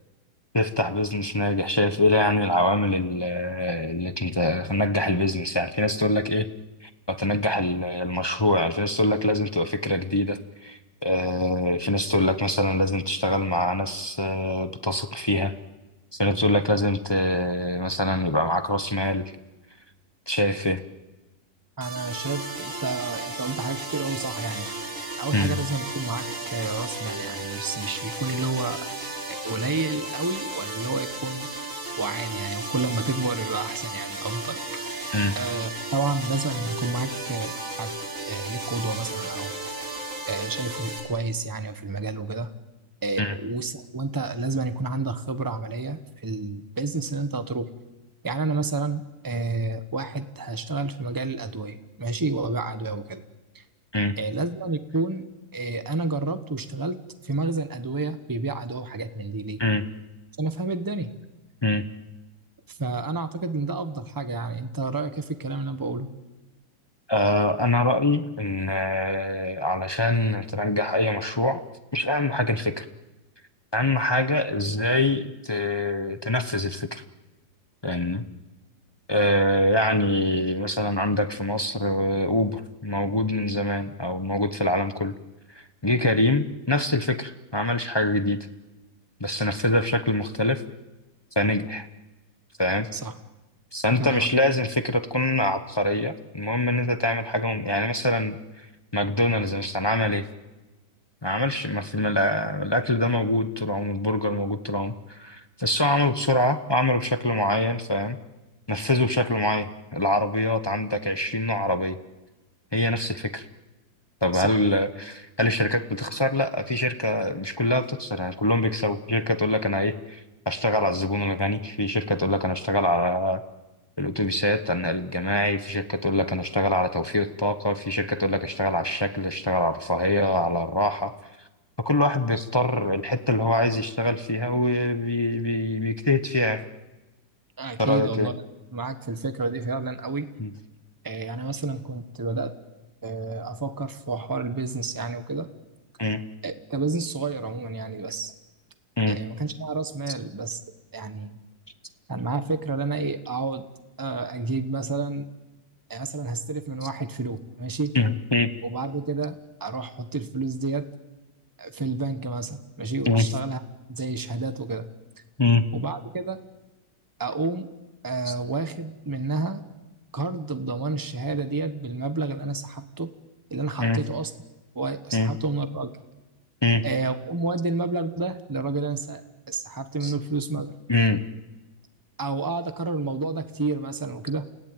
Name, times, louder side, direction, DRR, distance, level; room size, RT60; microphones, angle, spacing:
voice 1, 0.5-6.5 7.1-15.5 16.1-19.2 20.3-20.8 25.3-25.5 35.1-35.4 43.2-43.3 53.9-54.1 59.6-59.8 61.6-61.9 67.1-71.7 71.9-72.9 73.7-77.0 77.8-78.2 79.1-85.1 85.8-88.5 89.2-90.6 91.4-91.9 92.6-92.9 93.7-98.4 98.9-100.2 101.2-108.2 108.7-112.0 112.7-113.5 114.2-120.2 120.5-123.4 124.0-131.1 131.8-136.6 137.8-138.3 140.4-140.5 146.0-146.2 149.0-149.2 157.9-158.5 163.1-163.3 165.4-165.6 173.8-174.0 175.1-175.3 176.6-176.8 180.0-180.1 180.9-181.2, left 1 dB, 35° left, 10 dB, 0.4 m, -24 dB
voice 2, 21.8-24.7 25.2-28.9 29.3-31.5 31.9-37.9 38.2-39.5 40.3-42.5 43.0-47.7 48.2-53.2 53.5-53.6 54.2-55.2 55.5-59.6 60.4-61.1 62.7-66.1 92.9-93.1 94.0-94.3 114.3-114.6 137.6-138.4 138.7-140.3 141.0-142.5 143.0-145.5 146.4-148.3 149.1-150.6 150.9-151.4 152.1-153.6 154.0-155.3 155.9-157.9 158.6-160.9 161.6-163.6 163.9-164.9 165.7-166.4 167.2-167.7 168.0-169.6 170.1-173.1 173.5-174.3 174.7-175.9 176.8-179.2 179.5-180.7 182.2-184.5, right 3 dB, 15° right, 11 dB, 1.0 m, -30 dB
sound 1, 21.8-41.0, right 2 dB, 40° right, 4.3 m, -34 dB
29.5 x 17.5 x 9.2 m, 1.1 s
omnidirectional pair, 2.1 m